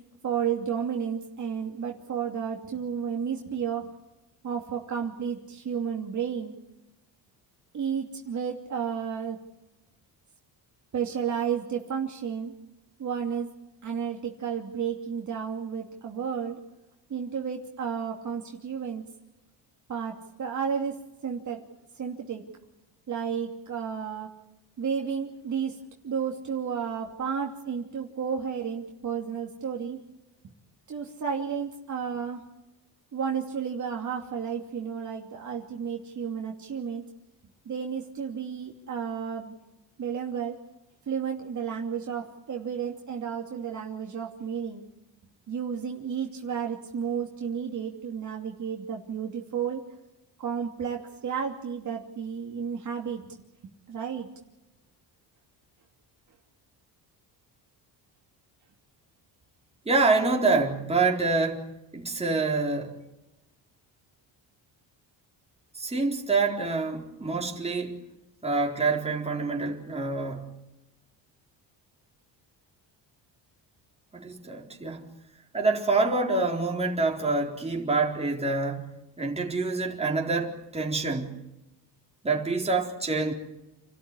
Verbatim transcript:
for his dominance and but for the two hemisphere of a complete human brain, each with a specialized function. One is analytical, breaking down with a world into its uh, constituents parts. The other is synthet- synthetic, like uh, weaving these those two uh, parts into coherent personal story. To silence, uh, one is to live a half a life, you know, like the ultimate human achievement. Then is to be uh, bilingual, fluent in the language of evidence and also in the language of meaning, using each where it's most needed to navigate the beautiful, complex reality that we inhabit, right? Yeah, I know that, but uh, it's uh, seems that uh, mostly uh, clarifying fundamental. Uh, what is that? Yeah, Uh, that forward uh, movement of uh, key but is uh, introduced another tension. The piece of change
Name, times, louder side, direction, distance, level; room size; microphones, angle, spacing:
voice 1, 0.2-3.9 4.4-6.6 7.7-9.4 10.9-12.5 13.0-13.5 13.8-16.6 17.1-19.0 19.9-21.6 21.9-22.5 23.1-24.3 24.8-25.8 26.0-30.0 30.4-30.5 30.9-32.4 33.1-37.0 37.6-39.5 40.0-40.6 41.1-44.8 45.5-49.9 50.4-53.3 53.9-54.3, right 7 dB, 40° right, 2.9 m, -32 dB
voice 2, 59.9-63.0 65.7-68.0 68.4-70.5 74.1-75.0 75.5-78.9 79.2-81.4 82.2-83.3, right 3 dB, 15° right, 4.2 m, -26 dB
29.5 x 13.5 x 9.9 m
cardioid pair, 125°, 42 cm